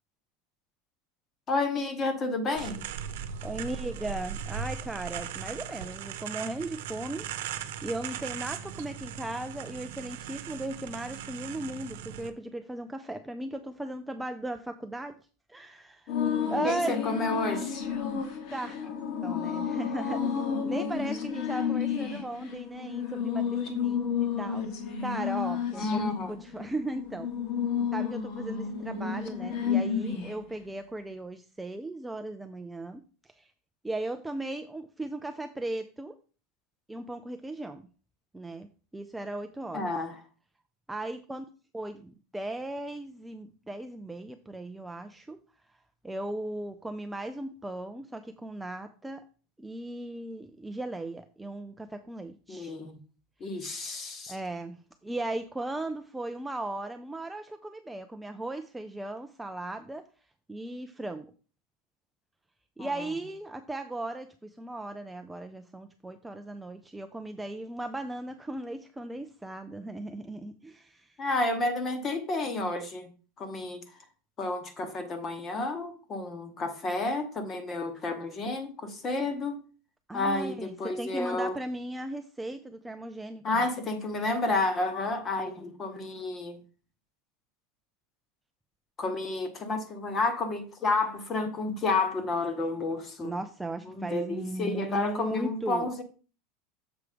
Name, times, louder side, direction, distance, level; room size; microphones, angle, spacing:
voice 1, 1.5-2.9 16.6-17.8 25.7-26.3 39.7-40.1 52.5-53.0 53.4-54.4 62.8-63.1 71.2-73.1 73.4-73.8 74.4-79.6 80.1-81.5 83.4-86.6 89.0-93.4 93.9-96.0, left 2 dB, 20° left, 1.0 m, -30 dB
sound 1, 2.6-12.3, right 9 dB, 75° right, 0.8 m, -39 dB
voice 2, 3.4-15.2 15.5-17.0 18.5-18.8 19.2-24.7 25.0-27.3 27.9-33.5 33.8-36.1 36.9-37.9 38.3-38.7 38.9-39.9 40.9-41.5 41.7-45.4 46.0-49.2 49.6-52.7 53.5-53.9 54.3-60.0 60.5-61.3 62.8-71.2 80.1-83.6 93.2-95.9, right 2 dB, 5° right, 0.3 m, -37 dB
sound 2, 16.1-30.5, left 7 dB, 40° left, 1.2 m, -31 dB
7.0 x 4.7 x 5.0 m
supercardioid pair, 170°, 0 cm